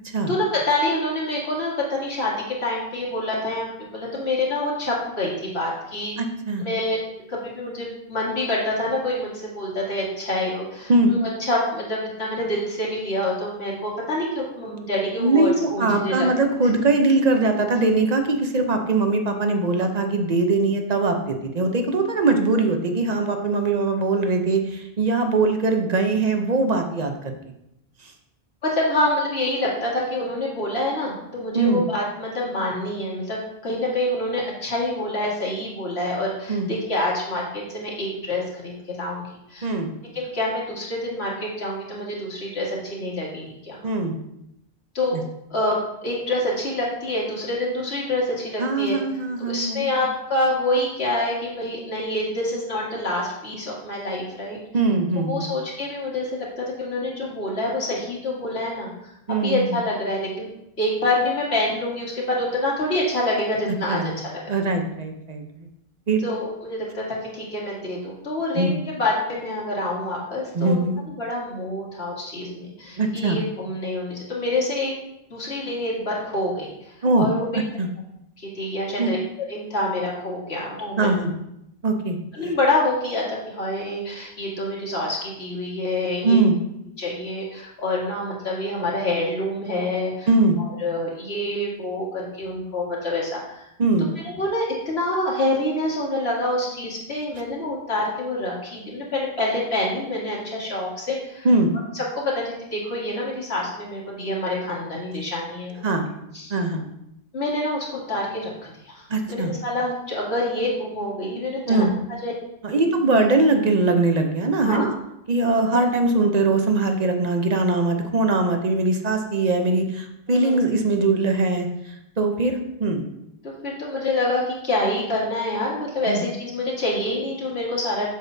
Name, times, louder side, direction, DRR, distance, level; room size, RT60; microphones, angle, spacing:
voice 1, 0.3-6.2 6.6-7.0 7.3-16.3 28.6-39.8 40.1-43.9 44.9-45.2 45.5-49.0 49.4-54.6 55.1-56.5 56.8-60.5 60.8-64.6 66.2-74.9 75.3-77.6 78.4-79.2 79.5-81.1 82.3-86.4 87.0-90.3 90.6-93.7 94.2-101.5 101.9-105.8 106.3-106.6 107.3-111.9 112.2-112.3 112.7-112.8 114.6-114.9 115.7-115.8 120.3-120.7 122.4-122.5 123.4-128.1, left 1 dB, 80° left, -4 dB, 2.2 m, -27 dB
voice 2, 6.2-6.7 10.9-11.1 15.2-27.3 31.5-31.8 36.5-36.7 39.6-39.9 43.8-44.2 45.1-45.2 48.6-49.9 54.7-55.5 59.3-59.8 63.6-64.1 64.5-65.7 66.1-66.2 68.6-68.7 70.5-71.0 73.0-73.4 77.0-77.3 77.5-77.9 79.0-79.1 81.0-81.3 81.8-82.2 86.2-86.5 90.3-90.6 93.8-94.1 101.4-101.7 105.8-106.1 106.5-106.8 109.1-109.5 111.7-111.9 112.6-114.9 115.3-121.7 122.2-123.0 126.1-126.2, right 3 dB, 45° right, 5 dB, 0.8 m, -21 dB
7.6 x 7.0 x 2.7 m, 0.82 s
omnidirectional pair, 1.0 m